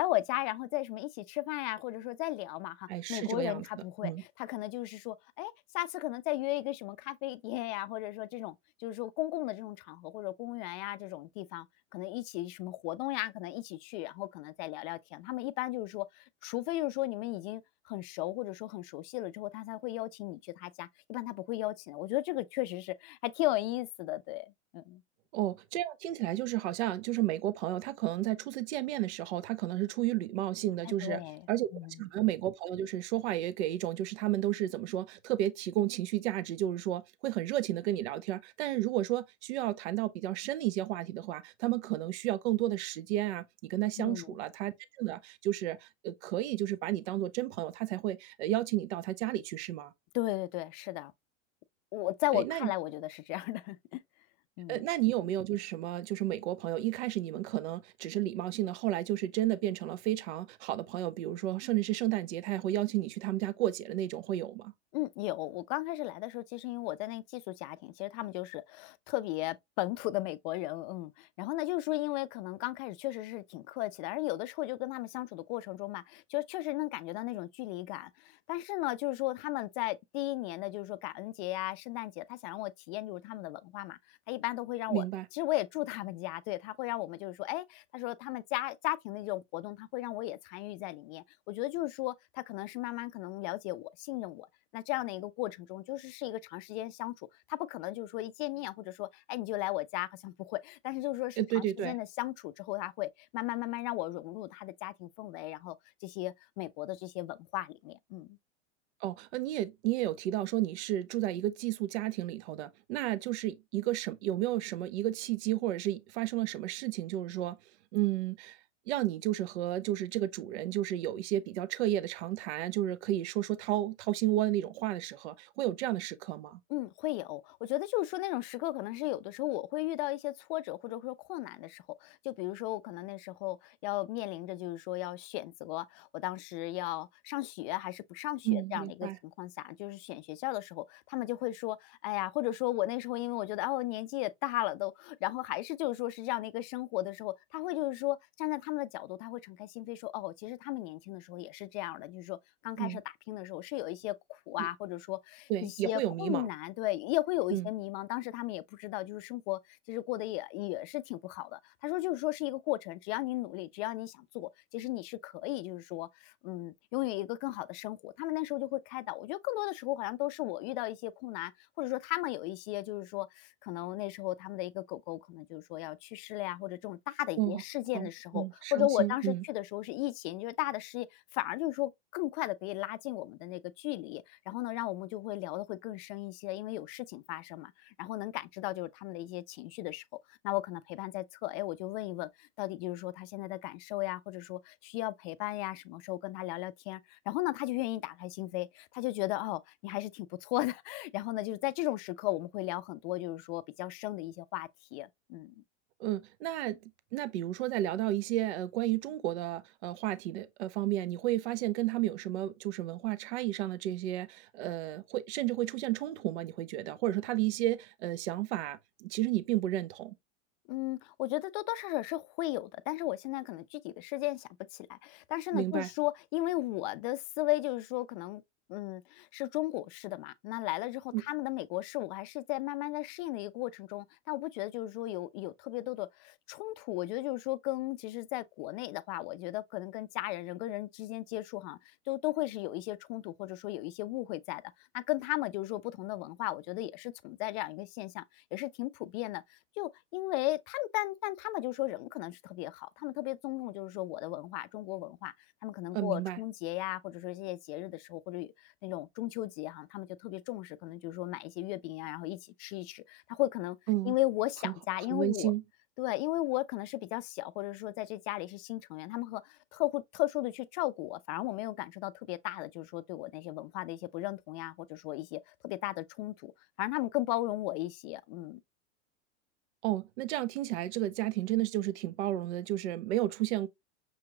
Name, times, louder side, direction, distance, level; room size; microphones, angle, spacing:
voice 1, 0.0-11.7 11.9-25.0 30.9-31.4 31.7-32.0 44.0-44.3 50.1-51.1 51.9-54.0 54.6-54.8 64.9-84.0 84.3-85.0 85.3-94.5 94.7-97.2 97.5-105.8 106.0-108.4 126.7-152.4 152.6-153.0 153.3-159.6 159.9-171.5 171.8-178.4 178.7-190.0 190.3-205.5 220.7-228.4 228.7-241.8 242.1-244.6 244.9-248.2 248.5-249.4 249.8-255.3 255.6-258.5 258.8-263.8 264.0-265.5 266.0-276.5 276.8-278.6, left 18 dB, 40° left, 0.4 m, -35 dB
voice 2, 2.9-3.6 4.0-4.2 25.3-31.2 31.5-31.7 32.0-44.7 45.0-49.9 52.3-52.7 54.7-64.7 84.9-85.3 101.4-102.0 109.0-117.6 117.9-118.6 118.9-126.6 138.4-139.2 152.8-153.0 154.6-154.7 155.5-156.5 157.5-157.7 177.4-177.6 177.9-179.4 206.0-220.1 225.5-225.9 231.1-231.2 255.9-256.4 263.9-264.1 264.6-264.7 265.1-265.6 279.8-283.7, right 14 dB, 70° right, 0.6 m, -32 dB
6.1 x 2.9 x 2.2 m
hypercardioid pair, 120°, 35 cm